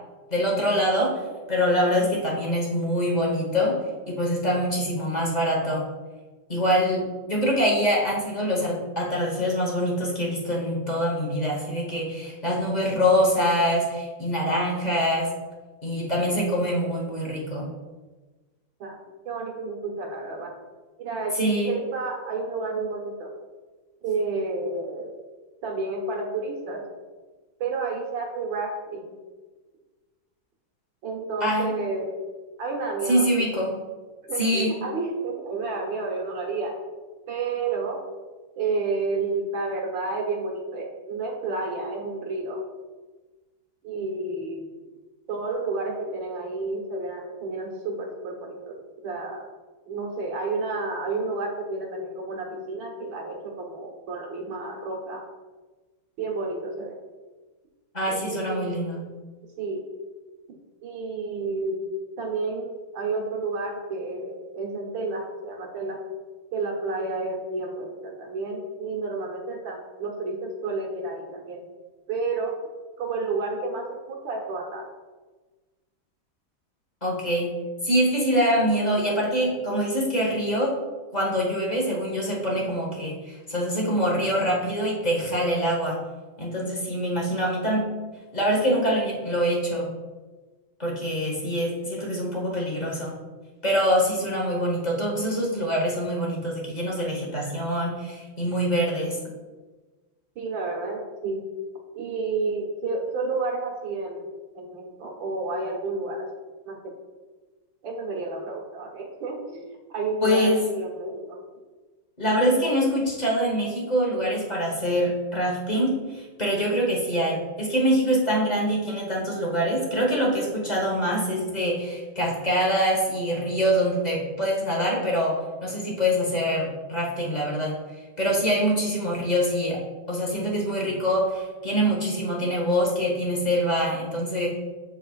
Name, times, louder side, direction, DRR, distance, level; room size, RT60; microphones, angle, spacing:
voice 1, 0.3-1.2 1.5-3.8 4.1-5.9 6.5-15.3 15.8-17.7 21.3-21.7 31.4-31.7 33.1-33.8 34.4-34.7 57.9-59.0 77.0-77.5 77.8-80.7 81.1-86.0 86.4-87.9 88.3-89.9 90.8-93.2 93.6-99.2 110.2-110.6 112.2-127.7 128.2-129.8 130.1-134.5, equal, 25° left, -2 dB, 1.0 m, -24 dB
voice 2, 19.2-20.6 21.0-23.3 24.0-25.1 25.6-26.8 27.6-29.1 31.0-32.1 32.6-33.3 34.3-36.7 37.3-38.0 38.6-42.6 43.8-44.7 45.3-48.7 49.0-49.4 49.9-55.2 56.2-57.0 58.1-58.8 59.6-59.8 60.8-61.9 62.2-66.0 66.5-71.6 72.1-72.6 73.0-74.9 100.3-101.4 101.9-104.3 104.5-106.3 106.6-106.8 107.8-109.6 109.9-111.4, right 3 dB, 70° right, 0 dB, 1.9 m, -30 dB
11.5 x 4.0 x 2.4 m, 1.3 s
omnidirectional pair, 2.2 m